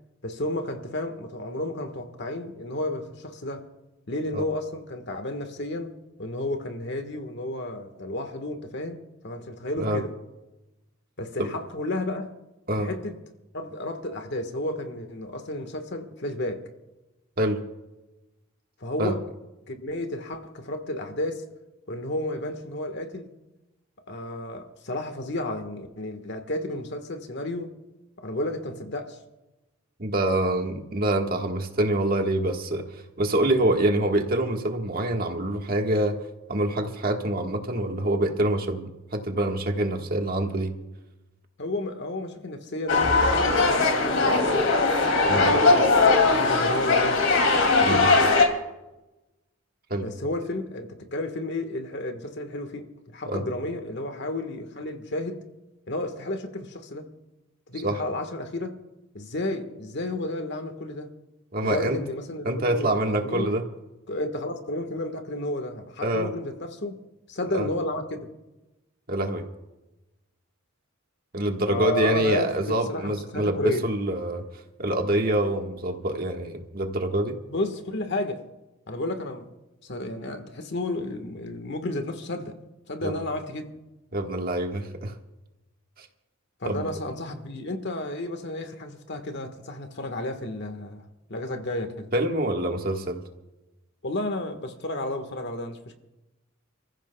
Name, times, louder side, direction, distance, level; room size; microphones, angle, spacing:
voice 1, 0.2-3.7 4.1-9.0 9.2-10.1 11.2-12.3 12.8-13.2 13.5-16.6 18.8-19.2 19.7-21.4 21.9-23.3 24.1-27.7 28.2-29.2 39.9-40.0 41.6-44.7 45.1-45.9 46.3-47.2 47.9-48.2 50.0-55.4 55.9-57.1 57.7-58.8 59.1-61.1 61.6-63.5 64.1-67.0 67.3-68.3 71.7-73.8 77.5-78.4 78.9-79.5 79.8-82.6 82.9-83.7 86.6-92.1 94.0-96.0, left 1 dB, 60° left, 1.5 m, -32 dB
voice 2, 30.0-36.2 36.5-40.7 45.3-45.5 47.8-48.0 49.9-50.1 53.3-53.4 57.8-58.0 61.5-62.0 62.4-63.6 66.0-66.3 67.5-67.7 69.1-69.4 71.3-74.4 74.8-77.4 83.0-83.1 84.1-85.2 86.0-86.1 86.6-86.8 92.1-93.2, right 1 dB, 45° right, 1.6 m, -26 dB
sound 1, 42.9-48.5, left 3 dB, 80° left, 2.7 m, -20 dB
29.5 x 15.0 x 2.3 m
head